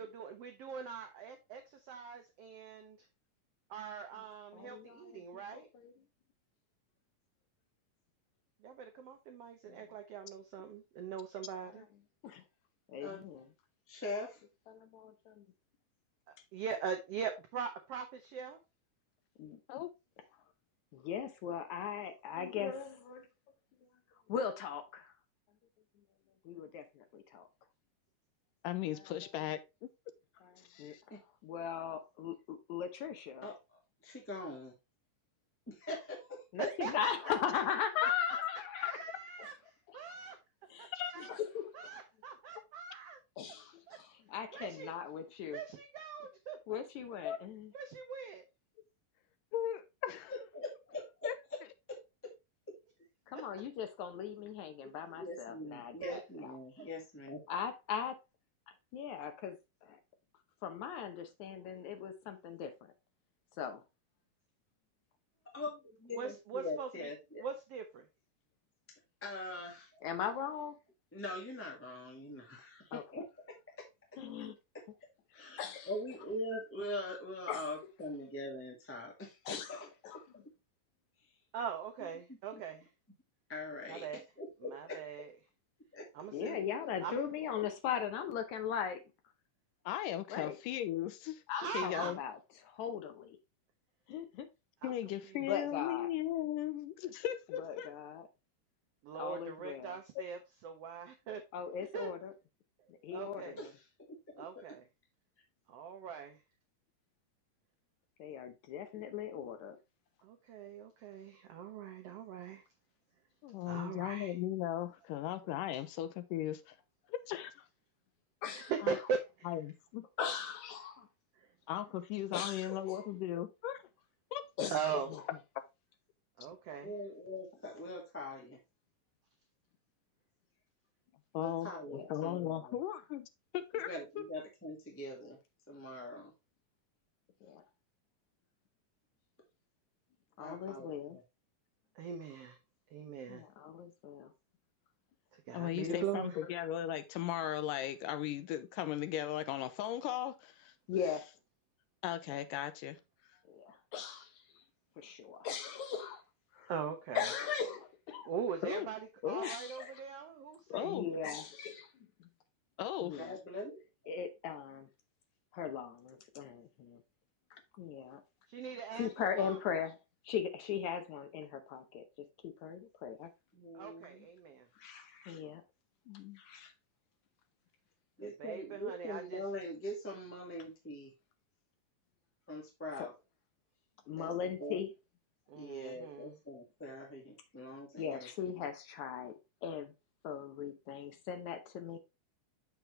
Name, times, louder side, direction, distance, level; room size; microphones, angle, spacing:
voice 1, 0.0-3.0 3.7-5.7 8.6-11.8 16.5-18.6 36.6-37.6 38.0-38.4 38.8-39.5 39.9-40.4 40.8-41.4 41.7-43.2 43.9-44.0 44.5-44.9 45.5-46.8 47.7-48.4 56.0-56.2 66.1-67.1 67.4-68.1 81.5-82.9 83.9-84.2 84.6-85.3 86.1-86.6 87.0-87.2 91.5-92.2 94.8-95.0 95.3-95.5 99.0-101.4 101.9-102.1 103.1-103.6 104.4-104.8 105.7-106.4 110.2-112.6 113.7-114.4 118.5-119.5 121.4-121.5 124.7-125.1 126.4-126.9 142.0-142.6 142.9-143.5 145.3-146.4 156.7-157.3 158.2-160.9 168.5-169.6 173.7-174.6 178.4-179.4 185.5-186.3, right 7 dB, 85° right, 1.3 m, -41 dB
voice 2, 4.5-5.9 9.7-9.9 11.6-11.8 12.2-12.4 12.9-13.5 14.7-15.5 19.4-19.6 20.9-23.3 24.3-25.1 26.5-27.5 28.9-29.1 30.4-33.5 36.5-39.0 39.4-39.5 39.9-40.0 40.7-42.0 43.4-45.6 46.7-47.7 53.3-56.6 57.5-58.2 58.9-59.6 59.8-60.0 60.6-62.7 63.6-63.8 70.0-70.8 72.9-73.2 74.2-74.6 75.6-75.9 77.5-77.6 79.5-80.2 86.3-89.0 90.3-90.6 91.5-93.4 94.1-94.5 95.4-96.1 97.6-98.3 99.2-100.0 101.5-102.3 102.9-103.7 108.2-109.8 118.4-118.7 120.2-121.1 122.3-123.1 124.6-125.2 131.9-132.1 137.4-137.6 140.4-141.2 143.3-144.3 145.7-146.0 150.9-151.3 153.5-154.6 155.0-156.2 156.5-156.7 157.2-158.3 159.4-160.0 160.8-161.9 162.2-162.3 163.0-163.4 164.1-164.9 165.5-167.0 167.5-168.2 168.9-170.0 170.2-172.0 172.4-173.3 174.8-175.6 176.4-176.7 184.1-184.9 188.0-189.3 189.6-189.9 190.2-192.0, left 8 dB, 70° left, 2.1 m, -39 dB
voice 3, 13.9-14.4 31.1-31.2 33.4-33.6 34.0-34.7 35.7-36.4 50.5-51.6 51.9-52.3 55.2-57.5 65.5-67.4 69.2-69.9 71.1-73.9 74.7-74.8 75.3-79.9 83.5-85.2 85.9-86.1 103.6-103.7 104.0-104.6 126.8-128.6 131.4-132.8 133.7-135.4 135.7-136.3 140.4-141.2 152.3-152.4 163.2-163.8 173.5-174.3 178.2-181.1 182.5-183.1 184.2-184.3 184.6-184.8 185.5-188.3, left 1 dB, 10° left, 0.7 m, -43 dB
voice 4, 28.6-29.9 30.7-31.0 38.0-38.1 38.8-38.9 40.9-41.1 47.2-47.4 49.5-50.3 51.2-51.3 89.9-91.4 91.7-92.2 94.8-97.9 100.2-100.3 113.4-116.8 117.1-117.6 118.8-119.0 119.5-120.1 121.7-123.8 124.3-124.4 131.3-133.3 133.5-133.9 134.2-134.3 145.5-150.7 152.0-153.0 158.6-158.9 159.2-159.5 160.7-161.1 162.8-163.3 176.1-176.4, left 12 dB, 90° left, 2.3 m, -37 dB
7.0 x 5.9 x 3.1 m
omnidirectional pair, 3.8 m